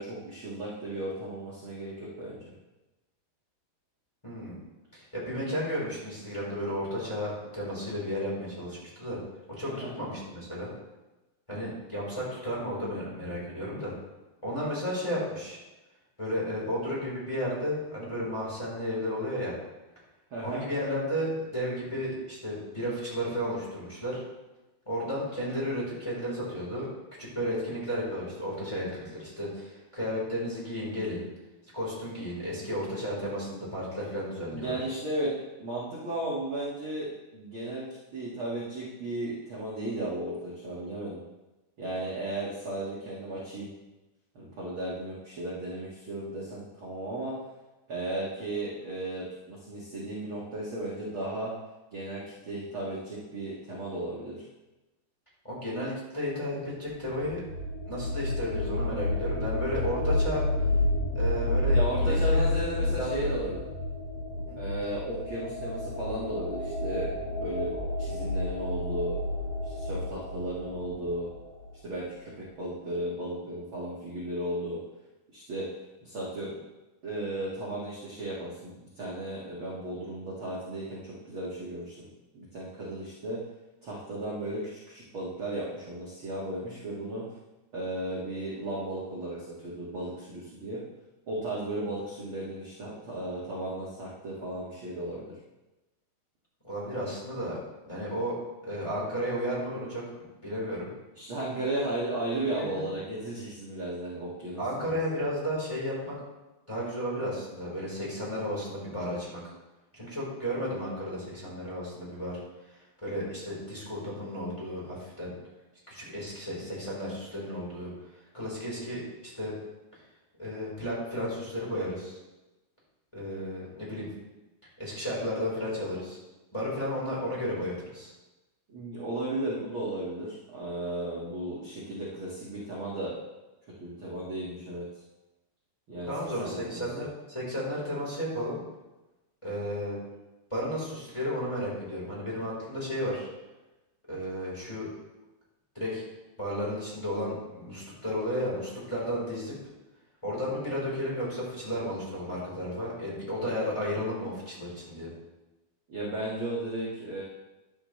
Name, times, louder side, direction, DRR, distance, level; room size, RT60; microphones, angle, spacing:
voice 1, 0.0-2.5 9.7-9.9 20.3-20.6 34.5-35.3 35.6-37.8 38.1-41.2 41.8-43.7 44.3-47.3 47.9-51.5 51.9-54.4 61.7-63.6 64.5-69.2 69.6-71.3 71.8-74.8 75.3-75.7 76.0-76.5 77.0-82.1 82.3-83.4 83.8-84.6 84.9-87.2 87.7-90.8 91.3-95.3 101.2-105.0 128.7-133.2 133.8-134.8 135.9-136.1 136.4-137.0 155.9-157.2, right 1 dB, 40° right, -7 dB, 1.9 m, -35 dB
voice 2, 4.2-4.6 4.9-9.2 9.6-10.7 11.5-13.9 14.4-15.6 16.2-19.5 20.4-24.2 24.9-26.9 27.2-31.2 31.7-34.8 55.4-57.4 57.8-60.4 61.1-63.1 64.4-64.6 96.6-97.6 97.9-98.4 98.6-100.0 100.4-100.9 102.5-102.8 104.6-106.2 106.7-109.4 109.9-112.3 113.0-115.3 115.9-117.9 118.3-119.5 120.4-122.2 123.1-124.1 124.8-126.2 126.5-128.1 136.1-138.6 139.4-140.0 140.5-143.3 144.1-144.9 145.7-146.0 146.4-149.5 150.2-155.1, equal, 5° left, -7 dB, 3.9 m, -33 dB
sound 1, 56.9-71.7, left 2 dB, 70° left, 3.2 m, -30 dB
12.0 x 11.5 x 3.3 m, 1.0 s
omnidirectional pair, 4.9 m